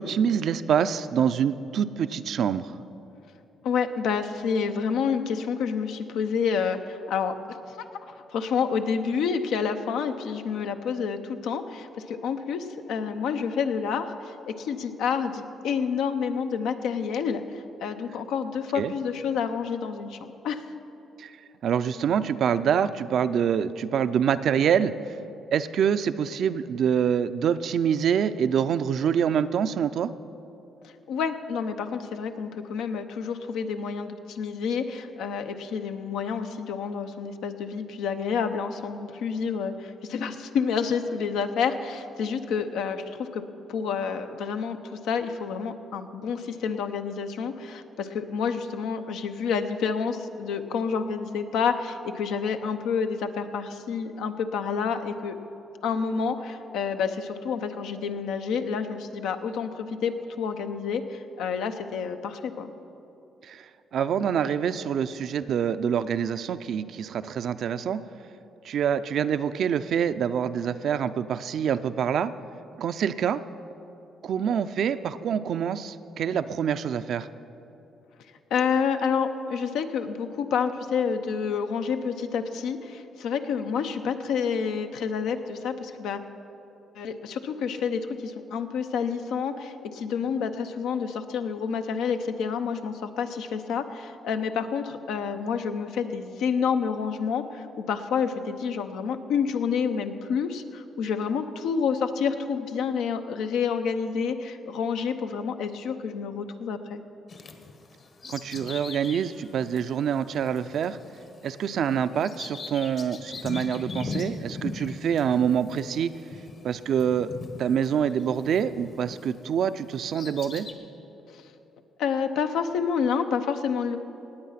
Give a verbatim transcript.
Optimise l'espace dans une toute petite chambre. Ouais, bah, c'est vraiment une question que je me suis posée, heu, alors franchement au début et puis à la fin et puis je me la pose, heu, tout le temps parce qu'en plus, heu, moi je fais de l'art et qui dit art dit énormément de matériel, heu, donc encore deux fois plus de OK. choses à ranger dans une chambre. Alors justement, tu parles d'art, tu parles de tu parles de matériel. Est-ce que c'est possible de d'optimiser et de rendre joli en même temps, selon toi? Ouais, non, mais par contre, c'est vrai qu'on peut quand même, heu, toujours trouver des moyens d'optimiser, heu et puis des moyens aussi de rendre son espace de vie plus agréable, hein, sans non plus vivre, heu, je sais pas, submergé sous les affaires. C'est juste que, heu, je trouve que pour, heu, vraiment tout ça, il faut vraiment un bon système d'organisation. Parce que moi, justement, j'ai vu la différence de quand j'organisais pas et que j'avais un peu des affaires par-ci, un peu par-là et que un moment, Heu, bah, c'est surtout, en fait, quand j'ai déménagé, là, je me suis dit: «Bah, autant en profiter pour tout organiser». Heu, là, c'était, heu, parfait, quoi. Avant d'en arriver sur le sujet de de l'organisation qui qui sera très intéressant, tu as tu viens d'évoquer le fait d'avoir des affaires un peu par-ci, un peu par-là. Quand c'est le cas, comment on fait? Par quoi on commence? Quelle est la première chose à faire? Heu, alors, je sais que beaucoup parlent, tu sais, heu, de ranger petit à petit. C'est vrai que moi, je suis pas très très adepte de ça parce que, bah, heu, surtout que je fais des trucs qui sont un peu salissants et qui demandent, bah, très souvent de sortir du gros matériel et cetera. Moi, je m'en sors pas si je fais ça. Heu, mais par contre, heu, moi, je me fais des énormes rangements où parfois, je t'ai dit, genre vraiment une journée ou même plus, où je vais vraiment tout ressortir, tout bien réor réorganiser, ranger pour vraiment être sûre que je me retrouve après. Quand tu réorganises, tu passes des journées entières à le faire. Est-ce que ça a un impact sur ton sur ta manière de penser? Est-ce que tu le fais à un moment précis parce que ta maison est débordée ou parce que toi, tu te sens débordé? Heu, pas forcément l'un, pas forcément l'autre.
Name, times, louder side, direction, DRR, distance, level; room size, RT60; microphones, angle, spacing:
voice 1, 0.0-2.7 18.8-18.9 21.2-21.3 21.6-25.2 25.5-30.1 63.4-68.0 68.6-72.3 72.8-73.4 74.2-77.3 108.2-111.0 111.4-116.1 116.6-117.3 117.6-120.7, right 8 dB, 65° right, 12 dB, 0.5 m, -26 dB
voice 2, 3.6-7.9 8.3-20.6 30.8-43.4 43.7-55.4 55.8-62.7 78.5-86.2 87.0-107.0 121.3-121.5 122.0-124.0, left 6 dB, 85° left, 7 dB, 0.7 m, -29 dB
Bird vocalization bird call bird song, 107.3-119.4 119.8-120.7, left 3 dB, 55° left, 1.3 m, -40 dB
18.5 x 8.4 x 5.7 m, 2.9 s
cardioid pair, 90°, 0 cm